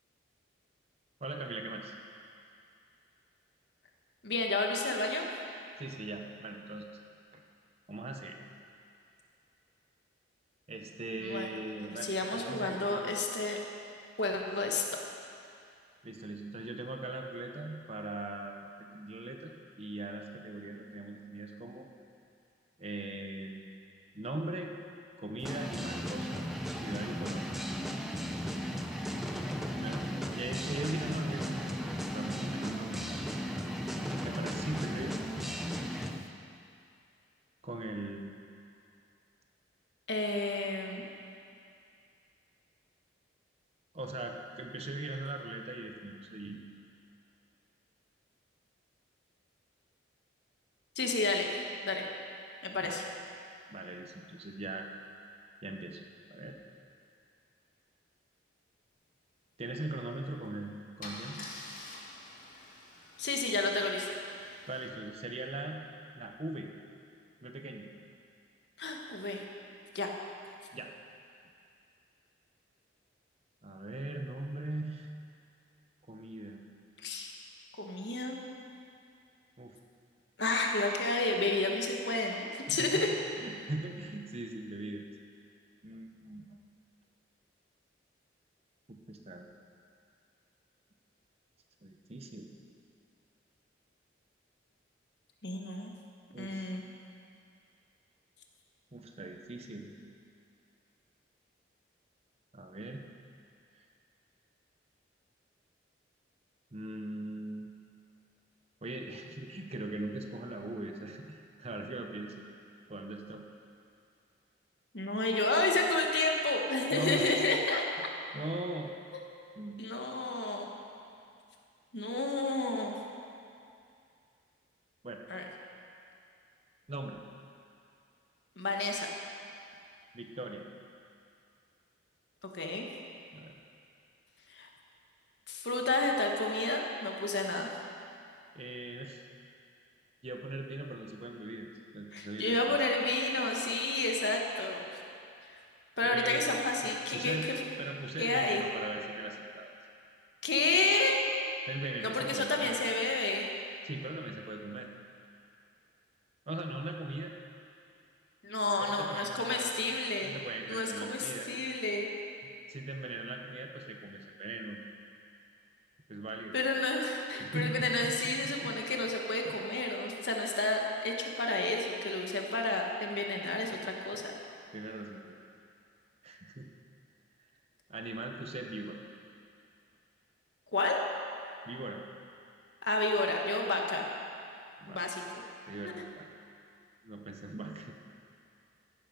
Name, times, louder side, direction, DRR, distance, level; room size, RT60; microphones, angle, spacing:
voice 1, 1.2-1.9 5.8-6.9 7.9-8.4 10.7-13.1 16.0-18.6 18.9-21.9 22.8-23.7 24.1-24.7 25.2-27.6 29.8-30.0 30.3-33.4 34.2-35.2 37.6-38.4 43.9-46.6 52.8-53.1 53.7-54.9 55.6-56.0 56.3-56.6 59.6-61.5 64.7-65.8 66.1-66.7 67.4-67.9 70.7-70.9 73.6-75.1 76.1-76.7 79.6-79.8 82.7-85.0 85.8-86.4 88.9-89.5 91.8-92.5 96.3-96.7 98.9-99.9 102.5-103.0 106.7-107.7 108.8-112.4 112.9-113.4 116.9-117.3 118.0-118.1 118.3-118.9 119.6-119.8 125.0-125.2 126.9-127.2 130.1-130.6 133.3-133.6 138.5-139.2 140.2-142.8 146.0-146.4 147.1-147.5 147.8-149.7 151.7-152.8 153.8-154.9 156.5-157.3 158.8-161.5 162.4-164.8 166.1-166.6 167.4-168.7 169.4-169.6 174.3-174.5 174.7-175.4 176.2-176.7 177.9-179.0 181.6-182.0 184.8-185.1 185.7-186.3 187.0-188.0, right 2 dB, 35° right, 4 dB, 0.9 m, -40 dB
voice 2, 4.2-5.3 11.2-11.5 12.0-13.6 14.2-14.8 40.1-41.1 51.0-51.5 51.8-52.0 52.6-53.0 63.2-64.1 68.8-69.4 69.9-70.1 77.0-77.3 77.8-78.4 80.4-83.1 95.4-95.9 96.4-96.8 114.9-117.8 119.8-120.7 121.9-122.9 125.3-125.4 128.6-129.1 132.5-132.8 134.5-134.7 135.5-137.7 142.1-144.8 145.5-145.6 146.0-147.5 148.2-148.6 150.4-151.2 152.0-153.5 158.4-160.4 160.7-162.1 166.5-174.3 180.7-181.0 182.8-184.0 184.9-185.2, left 2 dB, 60° left, 1 dB, 1.5 m, -31 dB
sound 1, 25.4-36.2, equal, ahead, 0.7 m, -36 dB
Car / Engine starting / Idling, 60.3-60.5 61.0-64.9, left 2 dB, 45° left, 2.0 m, -48 dB
15.0 x 11.5 x 5.3 m, 2.5 s
head